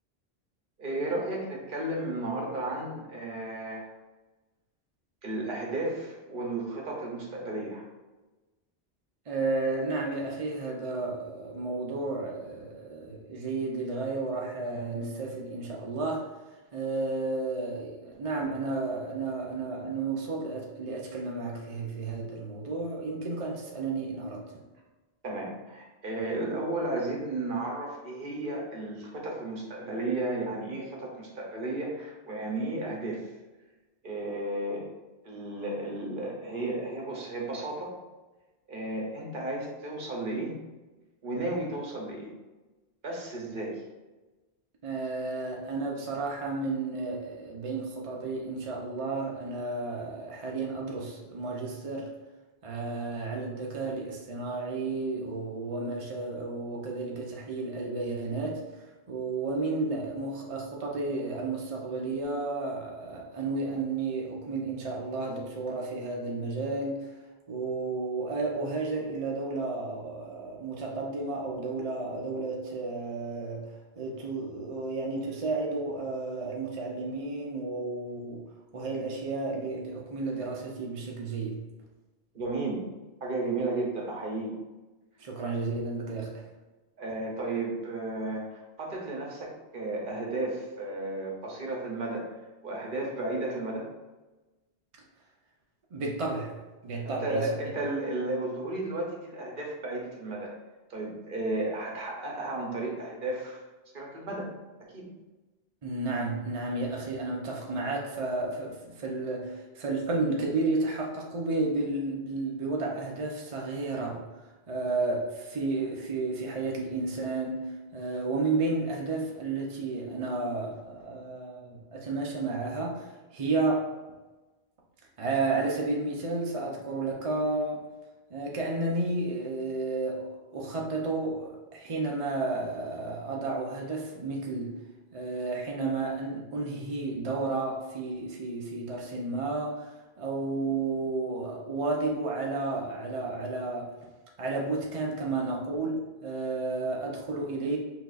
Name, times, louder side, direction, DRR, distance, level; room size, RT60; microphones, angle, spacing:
voice 1, 0.8-3.9 5.2-7.8 25.2-33.2 34.0-34.9 35.2-37.9 38.7-40.5 41.2-42.3 43.0-43.7 82.3-82.8 83.2-84.5 87.0-92.3 92.6-93.9 97.0-100.5 100.9-103.6 103.9-104.5 104.9-105.1, right 2 dB, 55° right, -1 dB, 1.0 m, -33 dB
voice 2, 9.3-16.3 16.7-24.4 44.8-52.1 52.6-58.6 59.1-67.1 67.5-73.7 74.0-78.4 78.7-81.6 85.2-86.5 95.9-96.6 96.8-97.6 105.8-114.2 114.7-123.9 125.2-127.8 128.3-134.7 135.1-143.9 144.4-147.8, right 3 dB, 40° right, -2 dB, 0.5 m, -32 dB
5.9 x 2.7 x 2.4 m, 1.1 s
omnidirectional pair, 1.0 m